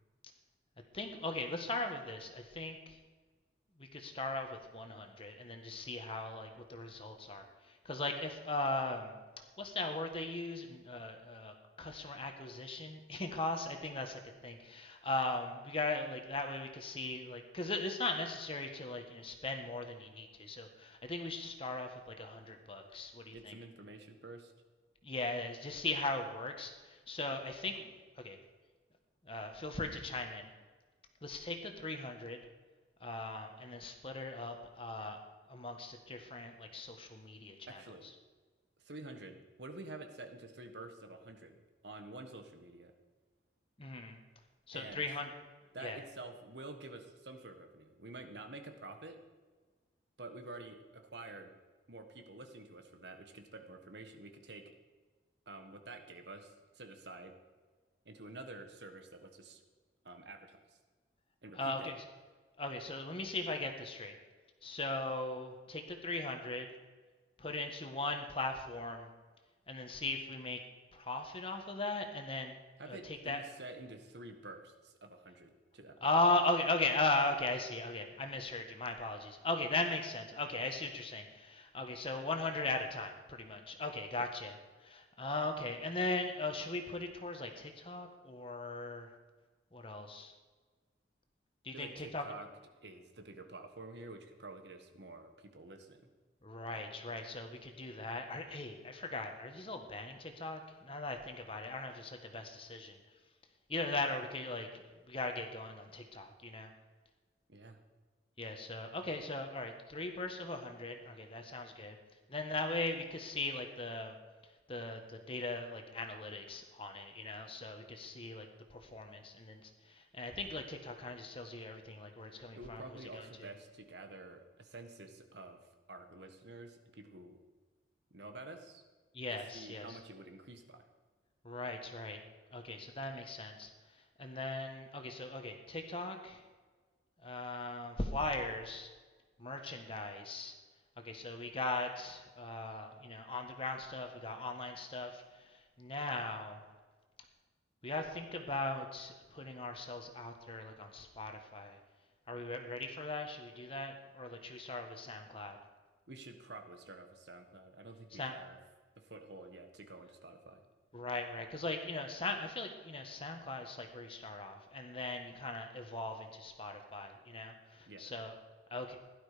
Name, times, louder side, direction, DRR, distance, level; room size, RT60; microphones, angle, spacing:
voice 1, 0.9-3.0 3.8-9.2 9.6-23.6 25.0-28.4 29.2-30.5 31.2-32.4 33.0-35.2 35.5-38.1 43.8-44.2 44.7-45.3 45.8-46.0 61.5-62.0 62.6-64.1 64.6-66.7 67.4-69.1 69.7-70.6 70.9-72.6 72.9-73.4 76.0-84.5 84.8-89.1 89.7-90.3 91.6-92.2 96.4-103.0 103.7-106.7 108.4-112.0 112.3-114.2 114.7-123.5 129.1-130.0 131.4-132.2 132.5-133.7 134.2-136.4 137.2-138.9 139.4-140.5 141.0-146.6 147.8-151.8 152.3-155.6 158.1-158.3 160.9-168.4 168.7-169.0, left 2 dB, 30° left, 5 dB, 1.5 m, -39 dB
voice 2, 23.3-24.5 37.6-38.1 38.8-41.6 41.8-42.9 44.7-45.0 45.7-49.2 50.2-51.5 51.9-54.7 55.5-57.4 58.0-59.6 60.0-60.8 61.4-61.9 72.8-76.1 84.2-84.3 91.7-92.5 92.8-96.1 107.5-107.8 122.5-127.4 128.1-128.8 129.5-130.8 156.1-158.6 159.0-160.6 167.9-168.1, right 2 dB, 65° right, 7 dB, 1.6 m, -49 dB
16.5 x 12.0 x 5.1 m, 1.4 s
head